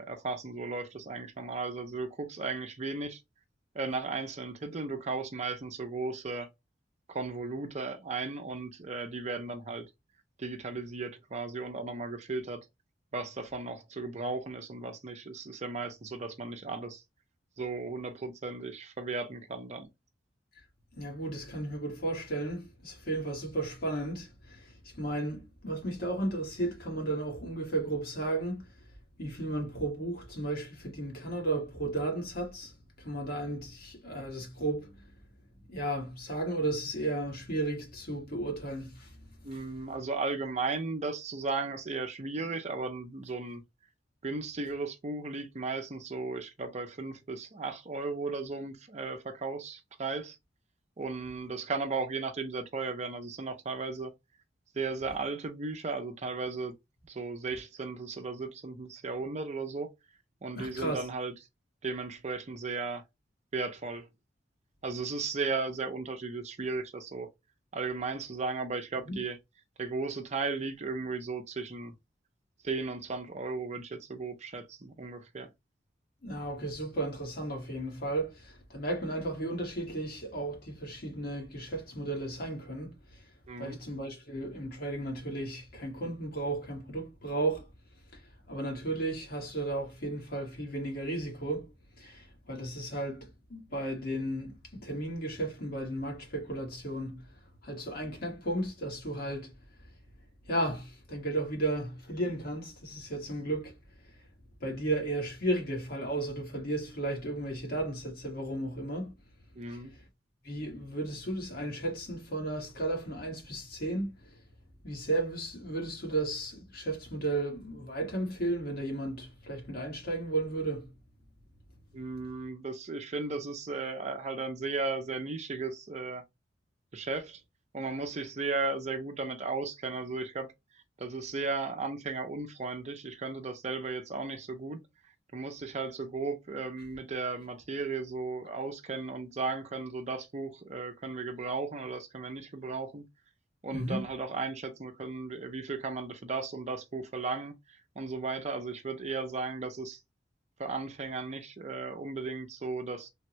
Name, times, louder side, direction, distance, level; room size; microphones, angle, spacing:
voice 1, 0.0-3.2 3.7-6.5 7.1-9.9 10.4-12.6 13.1-17.0 17.6-19.9 39.4-43.6 44.2-50.4 51.0-54.1 54.7-56.8 57.0-59.9 60.4-61.3 61.8-63.0 63.5-64.1 64.8-67.3 67.7-69.4 69.8-71.9 72.6-75.5 83.5-83.8 109.6-109.9 121.9-126.2 126.9-127.4 127.7-130.5 131.0-134.8 135.3-143.0 143.6-150.0 150.6-153.1, right 3 dB, 40° right, 0.6 m, -35 dB
voice 2, 20.9-28.6 29.2-32.7 33.0-35.0 35.7-39.2 60.5-61.0 69.1-69.2 76.2-82.9 83.6-87.6 88.5-91.7 92.0-97.3 97.6-99.5 100.5-103.7 104.6-109.1 109.7-109.8 110.4-114.1 114.8-120.9 143.7-144.0, right 2 dB, 55° left, 1.4 m, -34 dB
3.4 x 2.2 x 2.8 m
head